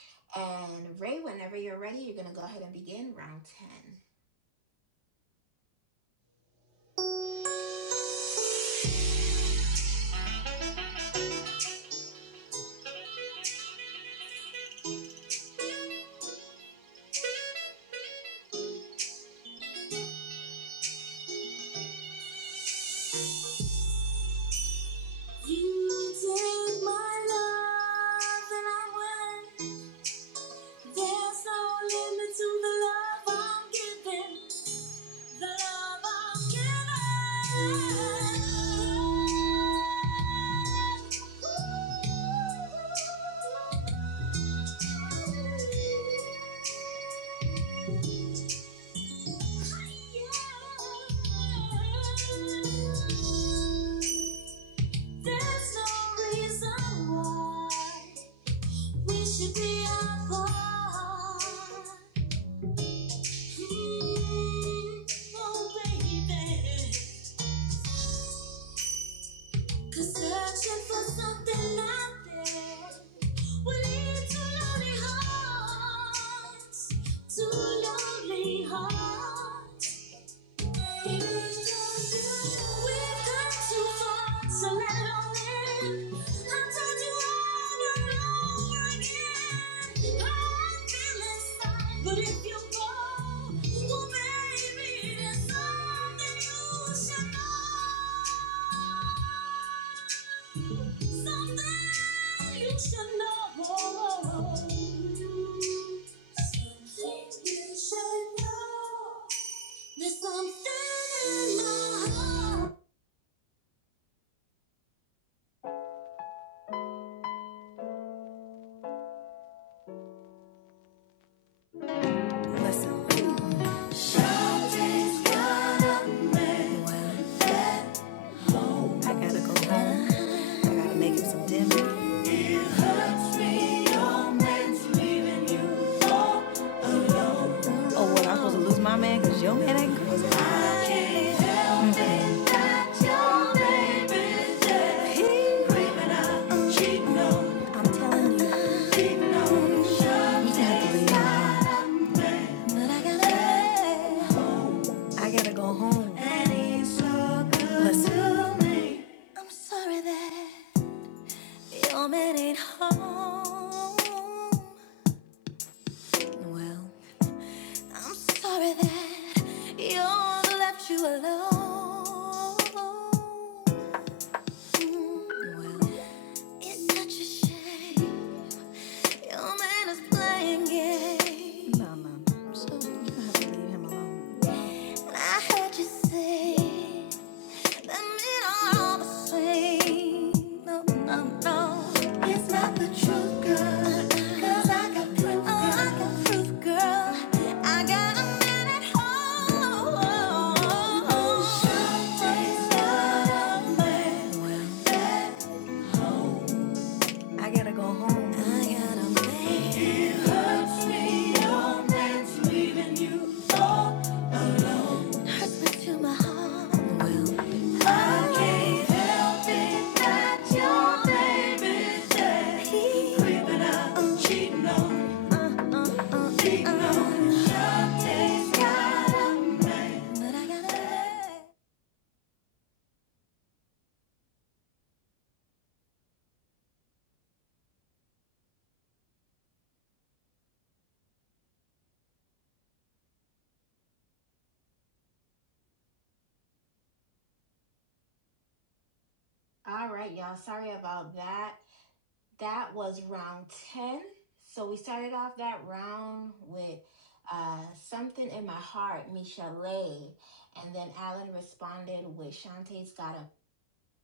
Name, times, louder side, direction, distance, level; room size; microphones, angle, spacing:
voice 1, 0.0-4.0 249.6-251.8 252.4-254.1 254.4-263.2, right 2 dB, 40° right, 1.5 m, -38 dB
voice 2, 7.0-112.7, right 4 dB, 75° right, 2.0 m, -32 dB
voice 3, 115.6-120.5 121.7-165.2 165.5-231.5, left 14 dB, 80° left, 1.2 m, -27 dB
sound 1, 134.6-151.0, right 1 dB, 20° right, 3.5 m, -34 dB
5.4 x 4.7 x 5.6 m
omnidirectional pair, 1.9 m